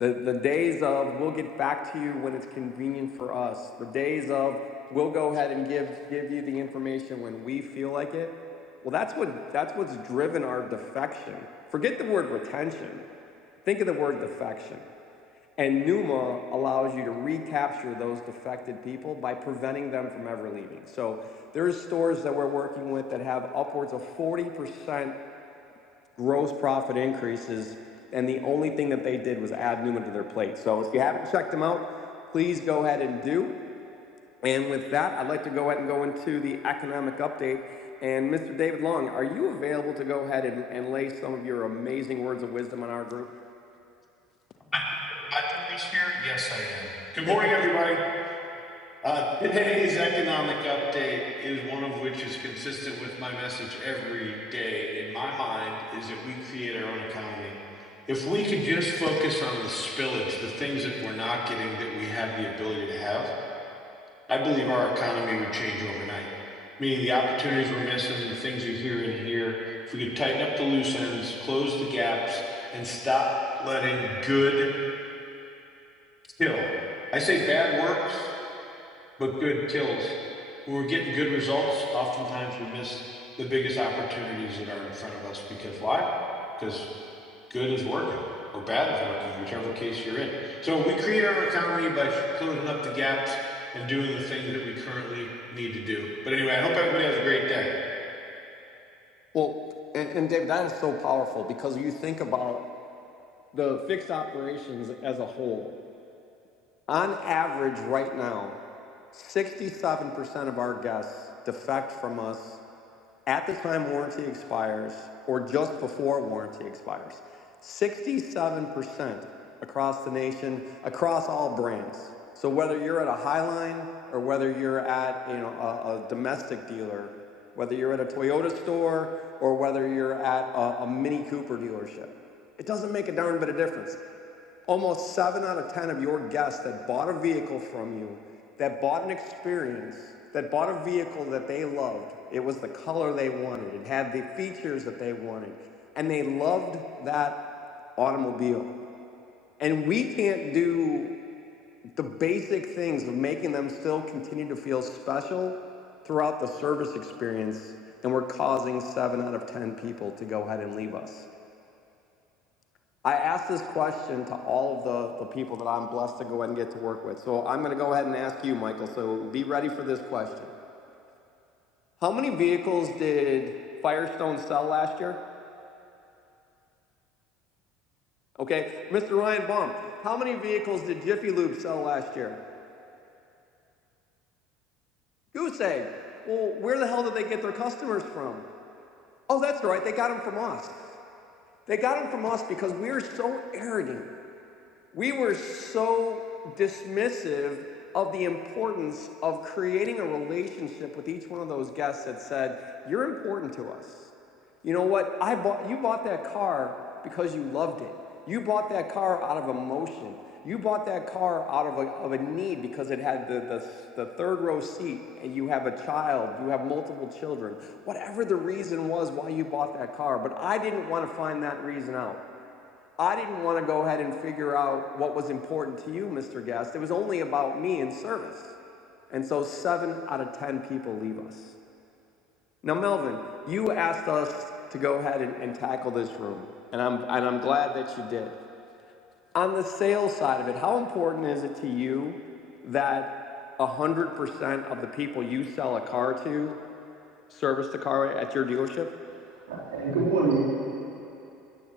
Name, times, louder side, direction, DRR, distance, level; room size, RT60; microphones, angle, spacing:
voice 1, 0.0-4.6 4.9-8.3 8.8-11.5 11.7-13.0 13.7-14.8 15.6-21.2 21.5-25.2 26.2-27.7 28.1-31.8 32.3-33.6 34.4-43.3 47.3-47.4 99.3-99.6 99.9-102.6 103.5-105.7 106.9-108.6 109.1-112.6 113.3-117.2 117.6-119.2 119.7-122.1 122.4-127.1 127.6-129.1 129.4-132.1 132.6-133.9 134.7-138.2 138.6-139.9 140.3-142.0 142.3-145.6 146.0-147.3 148.0-148.7 149.6-151.1 152.0-155.6 156.0-157.7 158.0-161.2 163.0-170.5 172.0-173.5 173.8-175.2 178.4-179.7 180.0-182.4 185.3-185.9 186.2-188.4 189.3-190.7 191.7-194.0 194.9-197.6 197.9-202.6 202.9-203.8 204.6-206.7 207.0-207.9 208.3-210.2 210.4-222.2 223.0-228.3 229.1-231.5 232.6-234.4 234.7-238.3 239.3-242.2 242.6-243.1 243.6-246.6 247.3-248.9, left 7 dB, 45° left, 8 dB, 0.8 m, -29 dB
voice 2, 45.2-48.0 49.0-57.5 58.1-63.3 64.3-66.3 66.8-72.4 72.7-74.7 76.4-76.7 77.1-78.3 79.2-80.2 80.7-86.1 86.6-86.9 87.5-88.2 88.5-93.4 93.7-97.7, left 1 dB, 15° left, -3 dB, 3.8 m, -28 dB
voice 3, 249.5-250.4, right 4 dB, 75° right, -5 dB, 3.4 m, -25 dB
22.5 x 20.5 x 3.0 m, 2.8 s
figure-of-eight pair, 65°, 0 cm